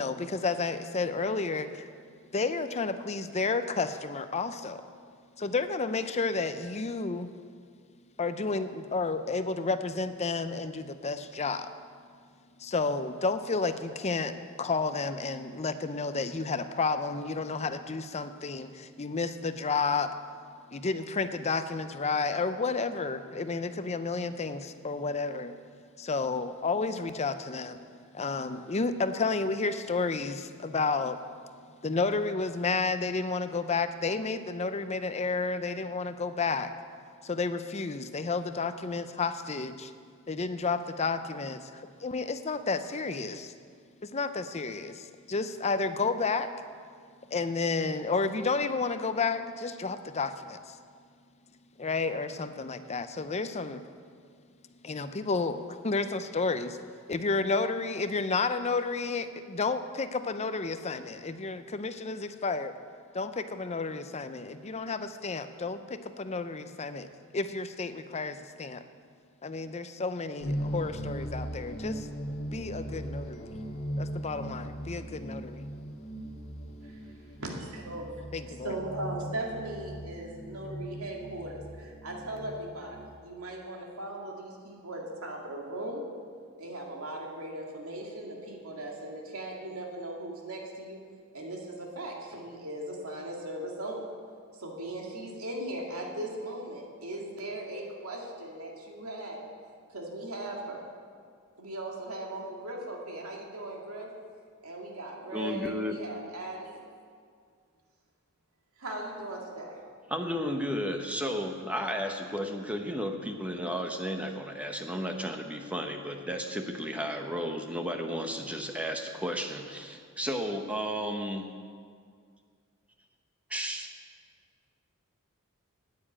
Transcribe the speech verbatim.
know, because as I said earlier, they are trying to please their customer also. So they're going to make sure that you are doing, are able to represent them and do the best job. So don't feel like you can't call them and let them know that you had a problem, you don't know how to do something, you missed the drop, you didn't print the documents right, or whatever. I mean, there could be a million things or whatever. So always reach out to them. Um, you, I'm telling you, we hear stories about the notary was mad, they didn't want to go back. They made, the notary made an error, they didn't want to go back. So they refused. They held the documents hostage. They didn't drop the documents. I mean, it's not that serious. It's not that serious. Just either go back and then, or if you don't even want to go back, just drop the documents, right? Or something like that. So there's some, you know, people, there's some stories. If you're a notary, if you're not a notary, don't pick up a notary assignment. If your commission is expired, don't pick up a notary assignment. If you don't have a stamp, don't pick up a notary assignment if your state requires a stamp. I mean, there's so many horror stories out there. Just be a good notary. That's the bottom line. Be a good notary. Thank you. So um, Stephanie is notary headquarters. I tell everybody, you might want to follow these people at the top of the room. They have a lot of great information. The people that's in the chat, you never know who's next to you. And this is a fact. She is a signing service owner. So being she's in here at this moment, is there a question that you have? Because we have her. We also have Uncle Griff up here. How you doing, Griff? And we got Greg. Doing good. We have Abby. How you doing today? I'm doing good. So I asked the question because, you know, the people in the audience, they're not going to ask it. I'm not trying to be funny, but that's typically how it rolls. Nobody wants to just ask the question. So, um,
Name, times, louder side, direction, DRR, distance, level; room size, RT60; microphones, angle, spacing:
voice 1, 0.0-1.9 2.3-4.9 5.4-7.3 8.2-11.7 12.6-20.1 20.7-25.6 26.0-27.8 28.1-31.2 31.8-36.7 37.2-39.9 40.3-43.5 44.0-46.6 47.3-50.8 51.8-53.8 54.8-56.8 57.1-62.7 63.1-67.1 67.3-68.8 69.4-72.1 72.5-73.6 74.0-75.7 78.3-78.7, left 4 dB, 30° left, 10 dB, 0.6 m, -31 dB
sound 1, 70.4-83.2, equal, 45° left, 1.4 m, -39 dB
voice 2, 77.4-78.1 78.5-86.0 86.6-91.0 91.3-94.1 94.6-99.5 99.9-100.9 101.6-104.1 104.6-106.8 108.8-109.8, right 1 dB, 85° right, -1 dB, 2.3 m, -38 dB
voice 3, 105.3-106.0 110.1-121.5 123.5-123.9, equal, 5° right, 4 dB, 0.8 m, -33 dB
9.9 x 9.5 x 8.6 m, 2.1 s
head